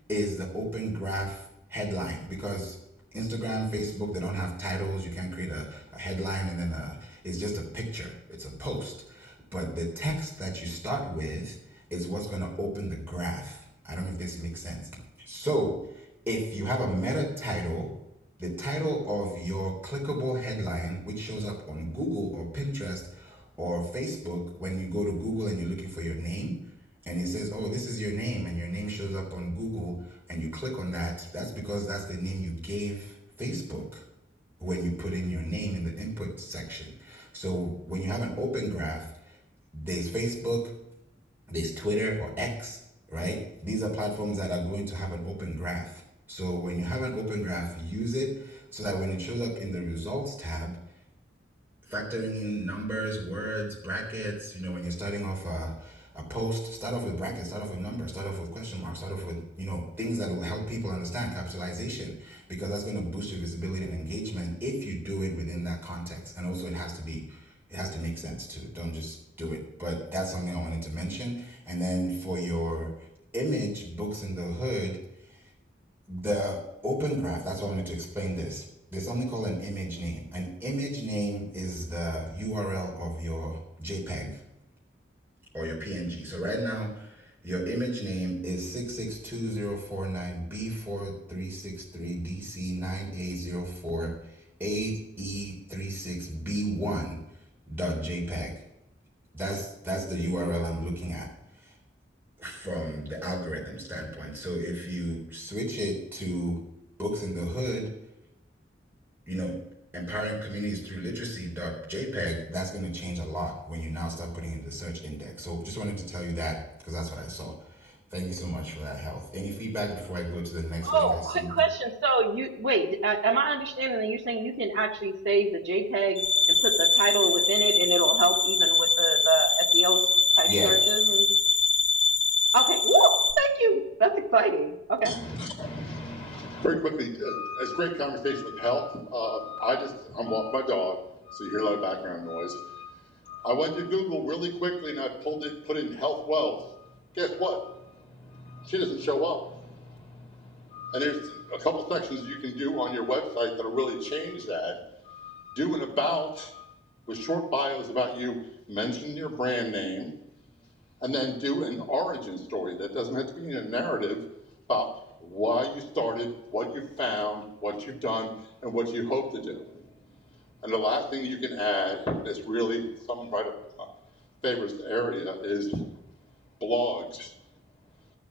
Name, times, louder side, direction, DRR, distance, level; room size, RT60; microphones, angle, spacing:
voice 1, 0.1-1.4 1.7-2.8 3.1-13.6 13.8-14.9 15.2-17.9 18.4-26.5 27.1-30.0 30.3-34.0 34.6-39.4 39.7-40.6 41.5-42.8 43.1-46.0 46.3-50.8 51.9-72.9 73.3-75.0 76.1-78.6 78.9-84.4 85.5-97.2 97.7-98.6 99.3-101.3 101.6-101.7 102.4-106.6 107.0-107.9 109.3-109.6 109.9-121.6 130.5-130.8, right 1 dB, 10° right, -3 dB, 3.9 m, -33 dB
voice 2, 120.8-126.2 126.5-130.0 130.4-131.3 132.5-135.2, right 3 dB, 80° right, 2 dB, 1.1 m, -25 dB
sound 1, 126.2-133.3, left 3 dB, 85° left, 1.7 m, -23 dB
voice 3, 135.0-141.0 141.3-142.9 143.2-154.8 155.0-156.7 157.1-158.4 158.7-160.1 161.0-164.2 164.7-164.9 165.2-168.3 168.6-169.8 170.6-173.5 173.8-173.9 174.4-175.8 176.6-177.3, left 1 dB, 30° left, -2 dB, 2.6 m, -30 dB
13.0 x 7.4 x 6.2 m, 0.86 s
head